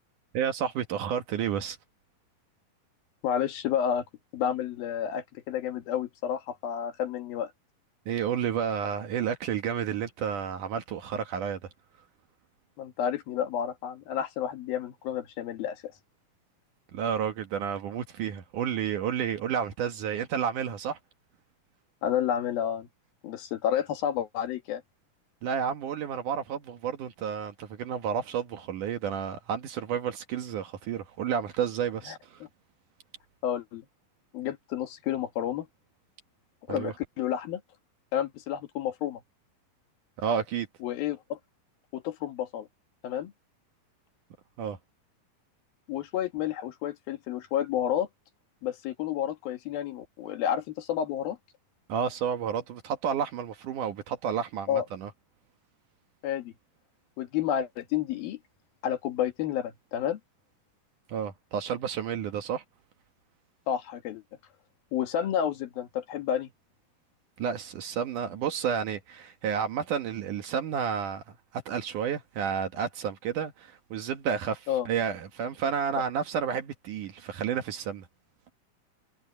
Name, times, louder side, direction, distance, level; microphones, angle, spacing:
voice 1, 0.3-1.8 8.1-11.6 16.9-21.0 25.4-32.4 36.7-36.9 40.2-40.7 44.6-44.8 51.9-55.1 61.1-62.6 67.4-71.2 71.5-78.1, right 8 dB, 65° right, 2.6 m, -31 dB
voice 2, 3.2-4.0 4.3-7.5 12.8-15.9 22.0-22.9 23.2-24.8 32.1-32.2 33.4-33.8 34.3-35.7 36.7-37.6 38.1-39.2 40.8-41.4 41.9-42.7 43.0-43.3 45.9-48.1 48.6-51.4 54.7-54.8 56.2-56.5 57.2-58.4 58.8-60.2 63.7-64.2 64.9-66.5 74.7-74.9, left 9 dB, 70° left, 3.4 m, -30 dB
omnidirectional pair, 4.5 m